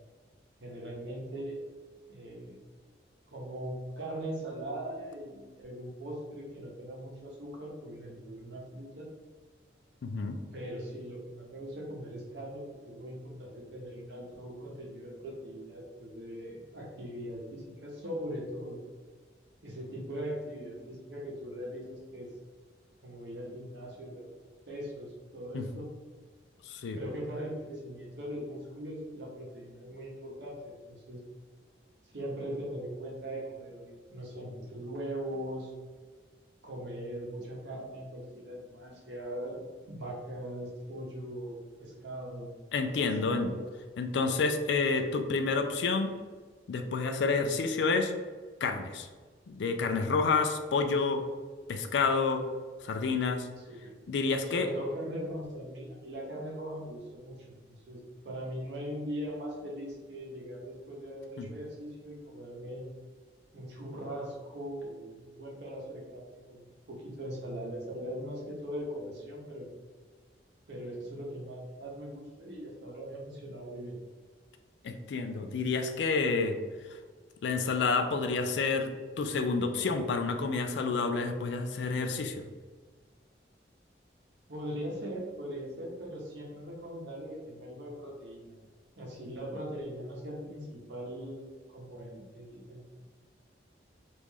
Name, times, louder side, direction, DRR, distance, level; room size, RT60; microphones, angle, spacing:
voice 1, 0.6-1.6 2.1-2.6 3.3-9.1 10.5-18.8 19.6-22.3 23.0-24.3 24.7-25.9 26.9-31.2 32.0-35.7 36.6-42.5 43.2-43.7 53.7-53.9 54.5-62.9 63.5-69.7 70.7-74.0 84.5-88.6 89.0-92.9, equal, 70° right, -2 dB, 0.9 m, -40 dB
voice 2, 10.0-10.4 25.5-25.7 26.7-27.0 42.7-43.5 44.0-46.1 46.7-48.1 48.6-49.1 49.5-51.2 51.7-52.4 52.8-53.5 54.1-54.7 61.4-61.5 74.8-76.6 77.4-82.4, left 4 dB, 70° left, 7 dB, 0.4 m, -29 dB
3.0 x 2.5 x 3.6 m, 1.5 s
head